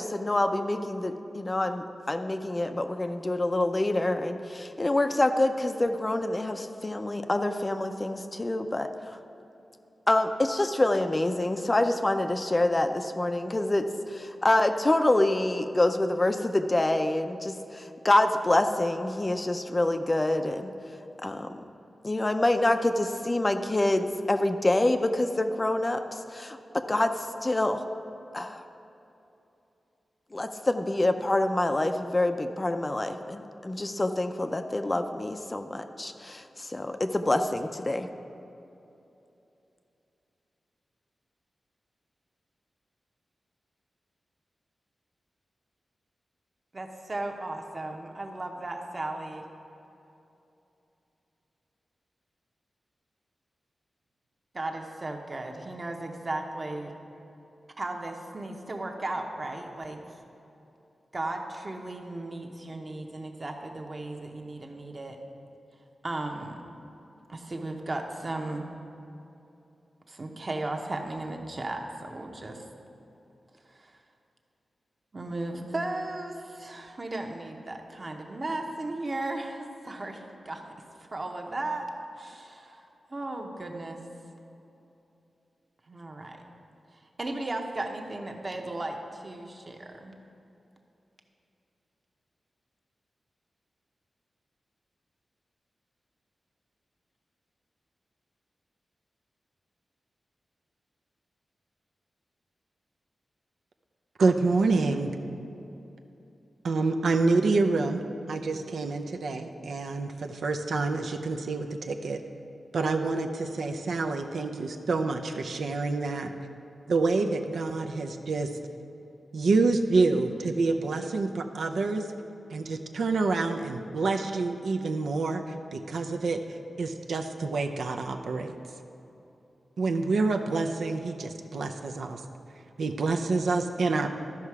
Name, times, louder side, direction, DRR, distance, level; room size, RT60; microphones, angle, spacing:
voice 1, 0.0-9.2 10.1-20.7 21.2-21.6 22.0-27.8 28.3-28.6 30.3-38.1, left 1 dB, 25° left, 7 dB, 0.5 m, -26 dB
voice 2, 46.7-49.5 54.5-57.0 57.8-60.0 61.1-65.2 66.0-66.6 67.3-68.7 70.1-72.6 73.7-73.9 75.1-80.6 81.0-82.8 83.1-84.0 85.9-86.5 87.2-90.2, right 2 dB, 35° right, 3 dB, 0.9 m, -35 dB
voice 3, 104.2-105.1 106.6-108.0 108.3-112.2 112.7-116.3 116.9-118.5 119.3-122.1 122.5-126.4 126.8-128.5 129.8-132.2 132.8-134.1, right 3 dB, 85° right, 4 dB, 0.5 m, -27 dB
13.0 x 5.6 x 4.8 m, 2.9 s
wide cardioid pair, 95°, 0 cm